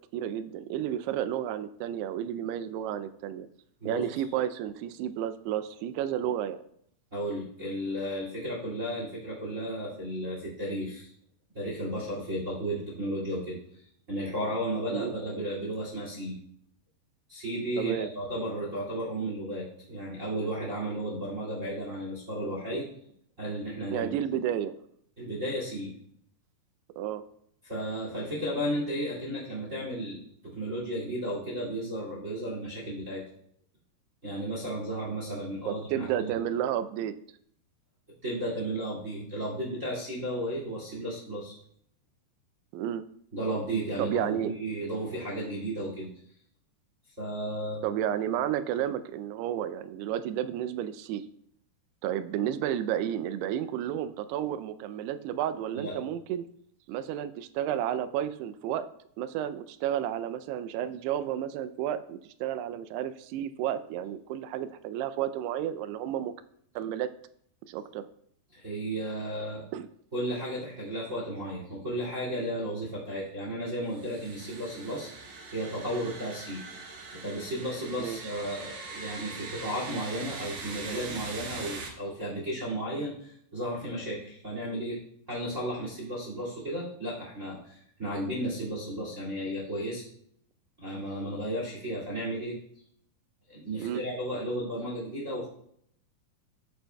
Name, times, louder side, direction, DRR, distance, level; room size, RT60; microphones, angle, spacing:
voice 1, 0.1-3.5 3.9-6.6 14.9-15.1 17.8-18.1 22.4-22.8 23.9-24.7 27.0-27.2 35.7-37.2 42.7-43.0 44.0-44.5 47.8-51.3 52.0-56.4 56.9-58.9 59.2-66.3 66.8-67.1 67.7-68.0 69.7-69.9 78.0-78.2 93.8-94.0, right 10 dB, 85° right, 13 dB, 2.6 m, -32 dB
voice 2, 3.8-4.2 7.1-11.1 11.5-16.4 17.3-22.9 23.4-24.2 25.2-25.9 27.6-33.2 34.2-36.3 38.2-41.5 43.3-46.1 47.2-47.8 55.7-55.9 68.5-69.6 70.1-85.0 85.3-90.0 90.8-92.6 93.5-95.5, right 1 dB, 25° right, -3 dB, 1.7 m, -34 dB
sound 1, 73.9-81.9, right 4 dB, 55° right, 2.0 m, -42 dB
11.5 x 7.9 x 2.2 m, 0.67 s
omnidirectional pair, 4.7 m